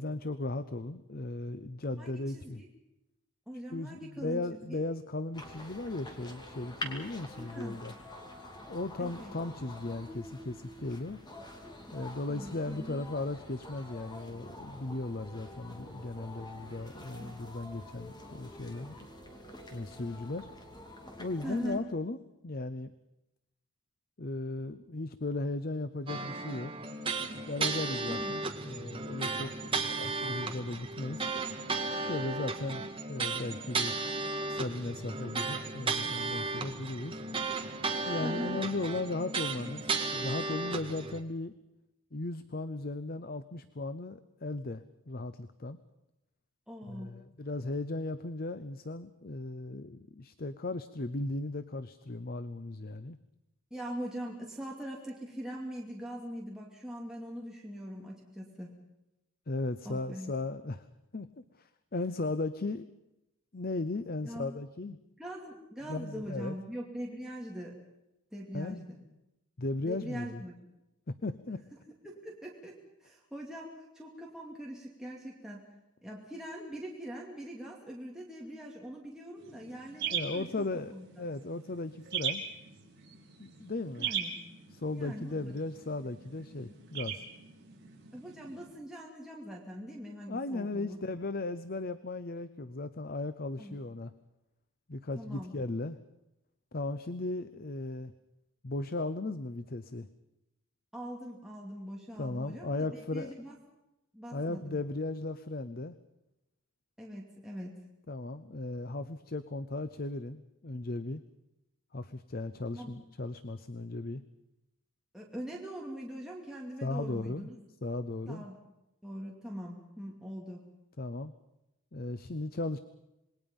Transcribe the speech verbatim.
Sizden çok rahat olun. Ee, Hangi caddede hiçbir çizgi? Hocam şu hangi kalın beyaz çizgi? beyaz kalın bir çizgi var ya, şerit, şeriti görüyor musunuz Ha, yolda? O tam peki. tam çizgi, yani kesik kesik değil o. Ee, dolayısıyla yani bu tarafa araç geçmez, yani o biliyorlar zaten genelde burada e, buradan geçen e, şeyler, e, sürücüler. O Hı yüzden hı. rahat olun. Yani e, hiç böyle heyecan yapacak bir şey yok. Beraberiz zaten. E, öyle çok aşırı hızla da gitmeyiz. Şöyle zaten e, belki bir kısa bir mesafe gidip e, ondan sonra dururuz. Hı Yani hı. önemli olan rahat olmanız. Rahat olunca zaten bir yüz puan üzerinden altmış puanı elde rahatlıktan. Ee, Oo. Biraz heyecan yapınca insan e, işte karıştırıyor, bildiğini de karıştırıyor malumunuz yani. Ya hocam sağ taraftaki fren miydi, gaz mıydı? Bak şu an ben onu düşünüyorum açıkçası. Evet, Ah sağ, be. sağ en sağdaki neydi? En Gaz, sağdaki gaz, gazdı gaz, evet. hocam. Yok debriyajdı. He? Debriyajdı. Debriyaj Debriyajdı mıydı? hocam. Hocam çok kafam karışık gerçekten. Ya fren, biri fren, biri gaz, öbürü de debriyaj. Onu biliyorum da yerleri Evet, karışıyor ortada, kafamda. evet, ortadaki fren değil mi? Yani, Soldaki yani olur. debriyaj, sağdaki de şey gaz. E, hocam basınca anlayacağım zaten değil mi hangisi Aynen öyle, olduğunu? işte böyle ezber yapmaya gerek yok. Zaten ayak Tamam, alışıyor ona. Birkaç git tamamdır. gelle. Tamam, şimdi e, boşa aldınız mı vitesi? Aldım, aldım, boşa aldım Tamam. hocam da Ayak fre debriyaja bas, ayak basmadım. debriyajla frende. Evet, evet. Tamam. E, hafifçe kontağı çevirin. Önce bir. Hafifçe, yani çalışm Tamam. çalışmasın önce bir. Ö- öne doğru muydu hocam, kendime Sağa doğru doğru. muydunuz? Sağa doğru. Sağ doğru, tamam. Hı, oldu. Tamam. E, şimdi çalış.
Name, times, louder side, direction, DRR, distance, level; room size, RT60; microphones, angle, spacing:
voice 1, 0.0-2.6 3.7-7.9 8.7-11.2 11.9-18.9 19.7-20.5 21.2-22.2 22.4-22.9 24.2-26.7 27.5-31.3 32.0-33.9 34.4-37.2 38.0-41.5 42.1-45.8 46.9-53.2 59.5-61.3 61.5-62.9 63.5-65.0 65.9-66.6 68.5-68.8 69.6-70.4 71.2-71.6 80.1-80.9 81.2-82.4 83.4-84.1 84.7-87.2 90.3-94.1 94.9-96.0 96.7-98.1 98.6-100.1 102.2-103.3 104.3-106.0 108.1-111.2 111.9-114.2 116.8-117.5 117.8-118.5 121.0-121.3 121.9-122.8, left 2 dB, 45° left, 12 dB, 0.7 m, -36 dB
voice 2, 2.0-2.7 3.5-4.4 4.7-4.8 7.4-7.8 9.0-9.3 12.3-13.0 17.2-17.3 21.4-21.8 28.1-28.3 38.2-38.6 46.7-47.2 53.7-58.7 59.8-60.3 64.2-64.5 65.2-67.7 68.3-69.0 69.8-70.5 72.0-75.7 76.0-81.1 84.0-84.3 84.9-85.5 88.1-91.0 93.6-93.7 95.2-95.6 100.9-103.6 104.1-104.8 107.0-107.7 112.7-112.9 115.1-117.6 118.3-118.6 119.0-120.6, equal, ahead, -3 dB, 2.6 m, -42 dB
sound 1, 5.3-21.8, left 1 dB, 20° left, 2.8 m, -47 dB
sound 2, 26.1-41.2, right 3 dB, 25° right, 1.8 m, -35 dB
sound 3, 79.4-88.7, right 8 dB, 50° right, 5.4 m, -40 dB
27.0 x 21.0 x 5.4 m, 0.91 s
head